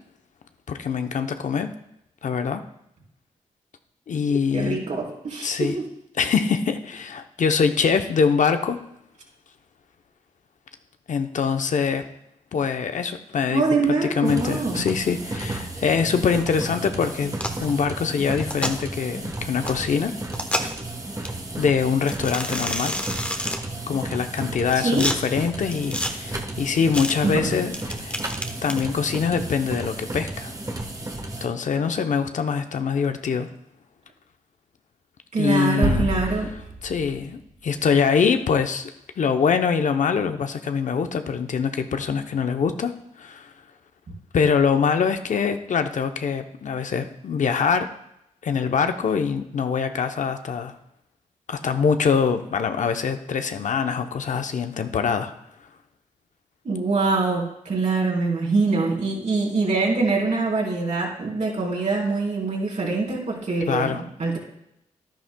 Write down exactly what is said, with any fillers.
porque me encanta comer, la verdad. Y Qué rico. sí, yo soy chef de un barco, entonces, pues eso, me Oh, dedico de barco, prácticamente, wow. sí, sí. Es súper interesante porque un barco se lleva diferente que, que una cocina de un restaurante normal. Como que las cantidades son Sí. diferentes y, y sí, muchas veces también cocinas depende de lo que pesca. Entonces, no sé, me gusta más, está más divertido. Claro, Y claro. sí, y estoy ahí, pues lo bueno y lo malo, lo que pasa es que a mí me gusta, pero entiendo que hay personas que no les gusta. Pero lo malo es que, claro, tengo que a veces viajar en el barco y no voy a casa hasta, hasta mucho, a, la- a veces tres semanas o cosas así en temporada. Wow, claro, me imagino. Y, y, y deben tener una variedad de comidas muy, muy diferentes porque Claro. al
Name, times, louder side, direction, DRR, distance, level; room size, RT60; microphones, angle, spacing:
voice 1, 0.7-1.7 2.2-2.6 4.1-4.8 5.4-5.7 6.2-8.8 11.1-12.0 12.5-13.6 14.0-20.1 21.6-22.9 23.9-28.2 28.6-30.5 31.4-33.5 35.4-36.1 36.8-38.9 39.2-42.9 43.2-43.5 44.3-47.9 48.4-50.7 51.5-55.3 63.7-64.0, left 6 dB, 65° left, 7 dB, 0.7 m, -24 dB
voice 2, 4.5-5.8 13.5-14.8 24.8-25.1 27.2-27.6 35.3-36.5 56.6-64.4, right 3 dB, 60° right, -3 dB, 3.7 m, -24 dB
sound 1, 14.2-31.5, right 2 dB, 25° right, 1.2 m, -33 dB
sound 2, 17.3-17.6 18.4-18.7 19.6-19.7 20.3-20.8 21.2-21.3 22.1-23.6 24.4-25.2 25.7-26.1 26.9-27.1 27.7-28.8, left 1 dB, 10° left, 1.1 m, -28 dB
sound 3, 35.8-37.9, right 2 dB, 40° right, 3.4 m, -27 dB
11.5 x 10.0 x 2.2 m, 0.80 s
cardioid pair, 55°, 14 cm